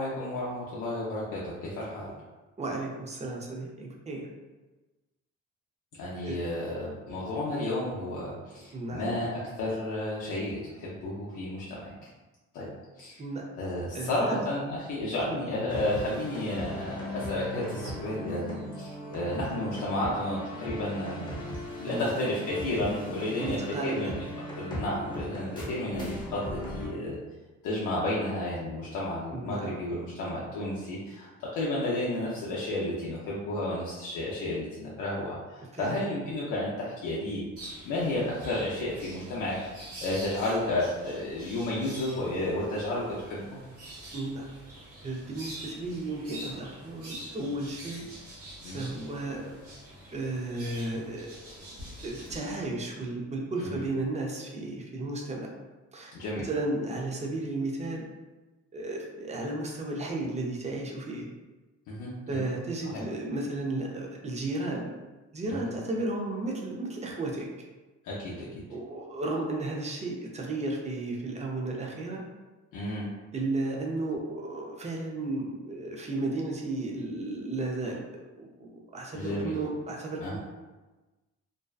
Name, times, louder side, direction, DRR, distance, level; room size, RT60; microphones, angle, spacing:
voice 1, 0.0-2.1 6.0-11.9 12.5-12.7 13.0-13.2 13.5-21.3 21.8-24.2 24.6-27.1 27.6-37.4 37.8-39.6 40.0-43.6 48.0-48.1 48.6-48.9 53.6-53.8 56.1-56.5 61.9-62.5 62.8-63.0 65.5-65.7 68.0-68.5 72.7-73.0 79.1-79.6 80.2-80.4, left 1 dB, 85° left, -6 dB, 0.6 m, -32 dB
voice 2, 2.6-4.3 6.3-6.4 8.7-9.2 13.2-13.4 13.9-14.4 15.3-15.4 21.9-22.1 23.4-24.1 29.3-29.8 35.8-36.0 44.1-44.4 45.0-48.0 48.7-49.5 50.1-51.4 52.0-55.5 55.9-58.0 58.7-61.3 62.3-64.9 65.3-67.5 68.7-72.2 73.3-78.0 78.3-80.4, right 2 dB, 25° right, -1 dB, 0.5 m, -34 dB
sound 1, 15.7-26.9, equal, 15° left, 0.9 m, -38 dB
sound 2, 37.6-52.4, right 1 dB, 50° right, 1.1 m, -46 dB
2.6 x 2.2 x 2.3 m, 1.2 s
cardioid pair, 90°, 30 cm